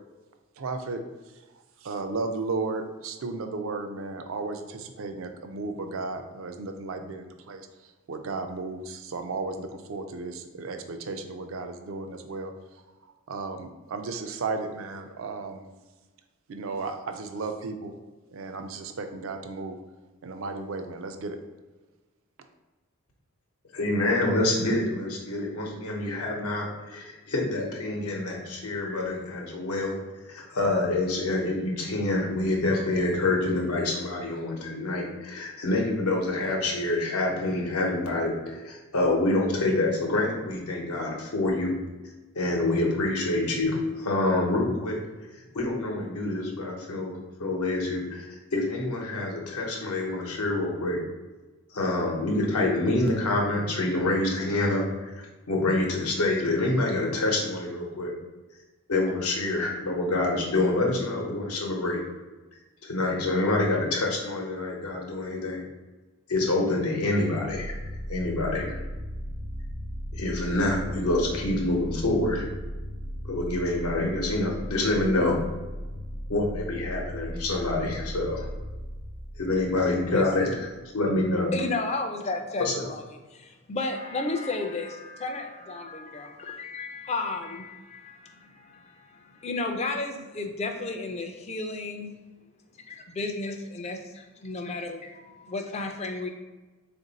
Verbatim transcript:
Prophet, uh, love the Lord, student of the word, man, always anticipating a, a move of God. Uh, there's nothing like being in a place where God moves, so I'm always looking forward to this, an expectation of what God is doing as well. Um, I'm just excited, man. Um, you know, I, I just love people, and I'm just expecting God to move in a mighty way, man. Let's get it. Amen. Let's get it. Let's get it. Once again, you have not hit that ping and that share button as well uh, as uh, if you can, we definitely encourage you to invite somebody on tonight. And thank you for those that have shared, have pinged, have invited. Uh, we don't take that for granted. We thank God for you, and we appreciate you. Um, real quick, we don't normally do this, but I feel feel led to. If anyone has a testimony they want to share real quick, um, you can type me in the comments, or you can raise the hand up. We'll bring you to the stage. But if anybody got a testimony real quick they want to share about what God is doing, let us know. We want to celebrate tonight. So anybody got a testimony tonight, God's doing anything, it's open to anybody. Anybody. If not, we go to keep moving forward. But we'll give anybody, I guess, you know, just never know what may be happening for somebody. So if anybody got it, let me know. You know, I always got a testimony. But let me say this. Turn it down, big girl. Um, you know, God is, is definitely in the healing business, and that's no matter what time frame we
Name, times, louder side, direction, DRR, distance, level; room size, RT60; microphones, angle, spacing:
voice 1, 0.6-1.0 1.8-15.6 16.5-17.9 18.3-19.8 20.2-21.4, right 3 dB, 65° right, 6 dB, 0.4 m, -34 dB
voice 2, 23.7-30.0 30.2-41.7 42.3-45.0 45.3-51.0 51.7-58.1 58.9-62.0 62.8-65.6 66.3-68.8 70.1-72.5 73.2-75.4 76.3-78.5 79.4-80.5 80.9-81.5 82.6-82.7, left 2 dB, 85° left, -1 dB, 0.9 m, -27 dB
sound 1, 67.5-80.9, equal, 55° left, 0.9 m, -36 dB
voice 3, 81.5-83.0 83.3-92.1 92.8-96.3, left 3 dB, 30° left, 5 dB, 0.4 m, -33 dB
3.7 x 2.6 x 4.0 m, 1.2 s
head